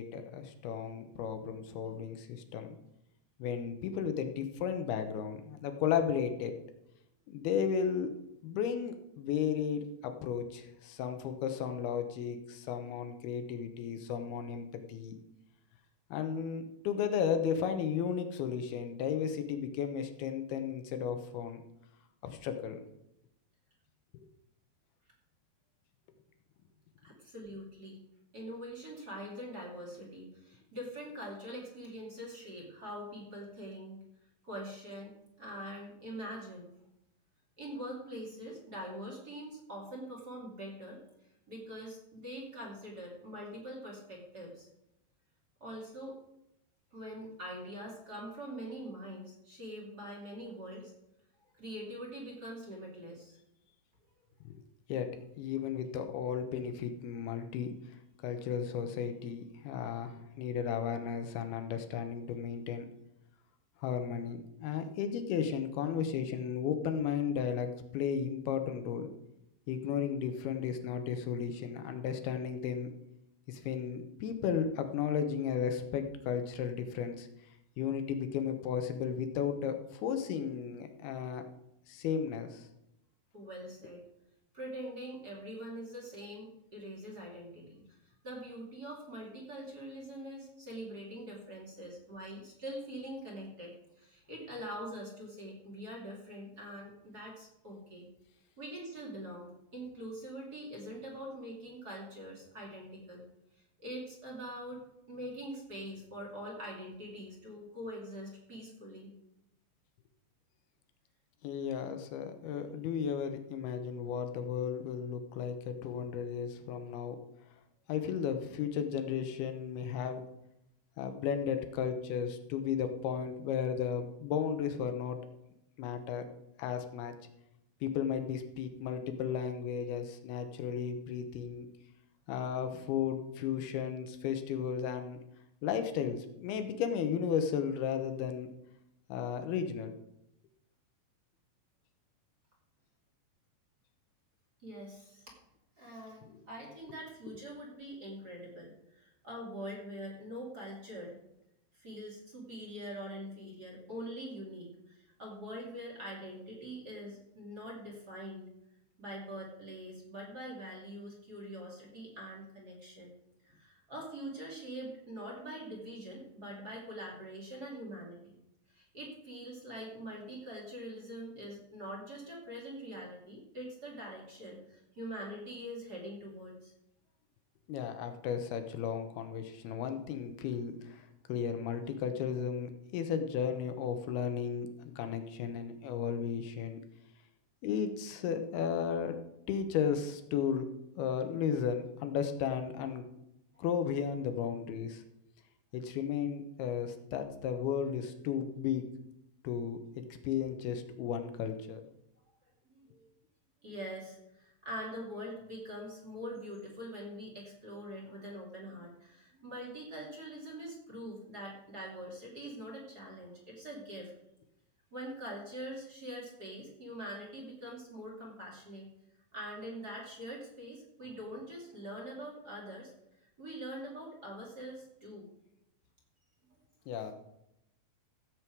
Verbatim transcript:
a strong problem solving system. When people with a different background they collaborated, they will bring varied approach. Some focus on logic, some on creativity, some on empathy, and together they find a unique solution. Diversity became a strength and instead of an obstacle. Absolutely. Innovation thrives in diversity. Different cultural experiences shape how people think, question, and imagine. In workplaces, diverse teams often perform better because they consider multiple perspectives. Also, when ideas come from many minds shaped by many worlds, creativity becomes limitless. Yet, even with the all benefit, multicultural society uh, needed awareness and understanding to maintain harmony. Uh, education, conversation, open mind dialogues play important role. Ignoring different is not a solution. Understanding them is when people acknowledging and respect cultural difference. Unity became a possible without uh, forcing uh, sameness. Well said. Pretending everyone is the same erases identity. The beauty of multiculturalism is celebrating differences while still feeling connected. It allows us to say we are different and that's okay. We can still belong. Inclusivity isn't about making cultures identical, it's about making space for all identities to coexist peacefully. Yes. Uh, uh, do you ever imagine what the world will look like uh, two hundred years from now? I feel the future generation may have uh, blended cultures to be the point where the boundaries were not matter as much. People might be speak multiple languages naturally, breathing, uh, food, fusions, festivals, and lifestyles may become a universal rather than uh, regional. Yes, and I think that future would be incredible. A world where no culture feels superior or inferior, only unique. A world where identity is not defined by birthplace but by values, curiosity, and connection. A future shaped not by division but by collaboration and humanity. It feels like multiculturalism is not just a present reality, it's the direction humanity is heading towards. Yeah, after such long conversation, one thing feel clear: multiculturalism is a journey of learning, connection, and evolution. It's uh, teaches to uh, listen, understand, and grow beyond the boundaries. It remains uh, that the world is too big to experience just one culture. Yes, and the world becomes more beautiful when we explore it with an open heart. Multiculturalism is proof that diversity is not a challenge, it's a gift. When cultures share space, humanity becomes more compassionate. And in that shared space, we don't just learn about others, we learn about ourselves too. Yeah,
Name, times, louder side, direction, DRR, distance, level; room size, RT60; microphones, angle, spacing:
voice 1, 0.0-2.8 3.4-6.5 7.3-8.1 8.4-15.2 16.1-21.6 22.2-22.8 24.1-24.3 54.4-54.6 54.9-57.7 58.2-62.9 63.8-69.1 69.7-72.9 73.5-77.3 77.8-81.4 81.9-82.6 111.4-117.2 117.9-120.2 121.0-125.2 125.8-126.3 126.6-127.2 127.8-131.7 132.3-135.2 135.6-138.5 139.1-139.9 177.7-184.7 185.0-186.8 187.6-189.2 189.5-190.7 191.0-193.1 193.6-195.0 195.7-198.9 199.4-199.8 200.2-201.8 226.9-227.1, left 8 dB, 75° left, 8 dB, 2.7 m, -34 dB
voice 2, 27.0-28.0 28.3-34.0 34.4-36.7 37.6-41.0 41.5-44.7 45.6-46.2 46.9-50.9 51.5-53.4 83.3-84.0 84.5-98.1 98.6-103.2 103.5-104.8 105.1-109.1 144.6-145.3 145.8-151.2 151.7-158.4 159.0-163.1 163.4-168.4 168.7-176.7 193.5-193.6 202.7-203.0 203.6-214.1 214.9-218.9 219.3-222.9 223.2-225.3, equal, 30° right, -1 dB, 2.3 m, -44 dB
15.5 x 7.7 x 4.6 m, 0.83 s
omnidirectional pair, 4.9 m